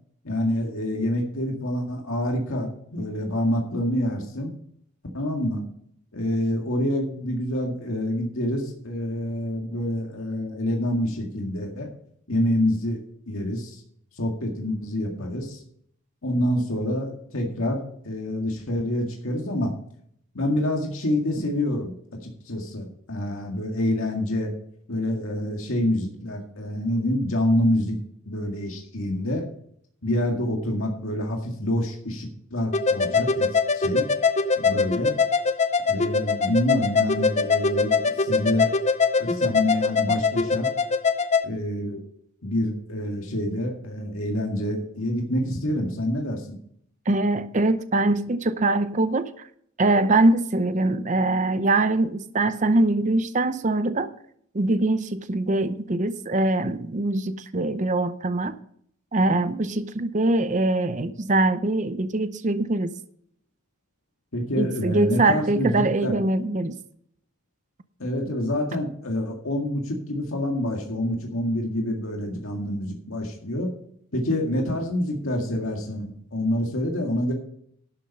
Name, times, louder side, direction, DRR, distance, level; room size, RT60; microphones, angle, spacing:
voice 1, 0.2-4.5 5.1-5.6 6.1-11.9 12.3-13.0 13.3-13.8 14.2-15.6 16.2-19.7 20.3-21.9 22.2-24.5 24.9-27.9 28.3-29.5 30.0-33.5 33.7-34.0 34.6-35.1 35.9-38.7 39.2-40.7 41.4-42.0 42.4-46.6 64.3-66.2 68.0-73.7 74.1-77.3, left 1 dB, 80° left, 1 dB, 2.0 m, -27 dB
sound 1, 32.7-41.4, left 4 dB, 35° left, 0.5 m, -23 dB
voice 2, 47.1-49.3 49.8-54.1 54.5-58.6 59.1-63.0 64.6-66.8, right 2 dB, 35° right, 11 dB, 0.6 m, -23 dB
12.0 x 7.0 x 5.4 m, 0.67 s
head